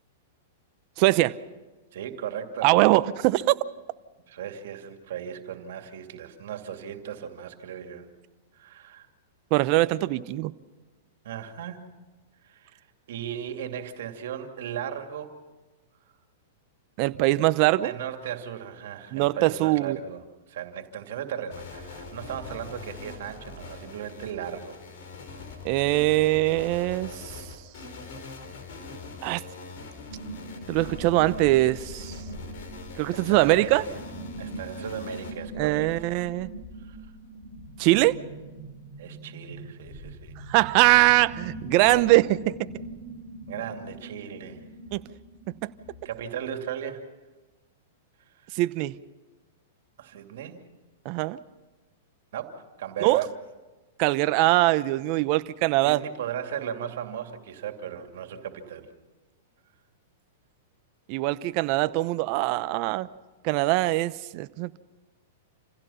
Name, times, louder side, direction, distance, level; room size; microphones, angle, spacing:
voice 1, 1.0-1.4 2.6-3.5 9.5-10.5 17.0-17.9 19.1-20.0 25.6-27.4 29.2-29.4 30.7-32.1 33.0-33.8 35.6-36.5 37.8-38.2 40.5-42.7 44.9-45.0 45.6-45.7 48.5-49.0 51.0-51.4 53.0-53.3 54.0-56.0 61.1-63.1 63.4-64.8, right 18 dB, 45° right, 0.8 m, -22 dB
voice 2, 1.9-2.7 4.3-8.1 8.5-9.1 11.2-12.0 12.4-15.3 17.8-24.8 33.1-34.0 34.4-36.2 36.8-37.0 39.0-40.4 43.5-44.7 46.0-47.1 48.3-48.6 50.0-50.6 52.3-53.3 55.8-58.9, right 9 dB, 70° right, 2.6 m, -37 dB
sound 1, 21.5-35.3, left 4 dB, 65° left, 4.6 m, -42 dB
sound 2, 30.1-46.5, right 1 dB, 40° left, 6.9 m, -42 dB
28.0 x 16.0 x 5.8 m
hypercardioid pair, 130°, 0 cm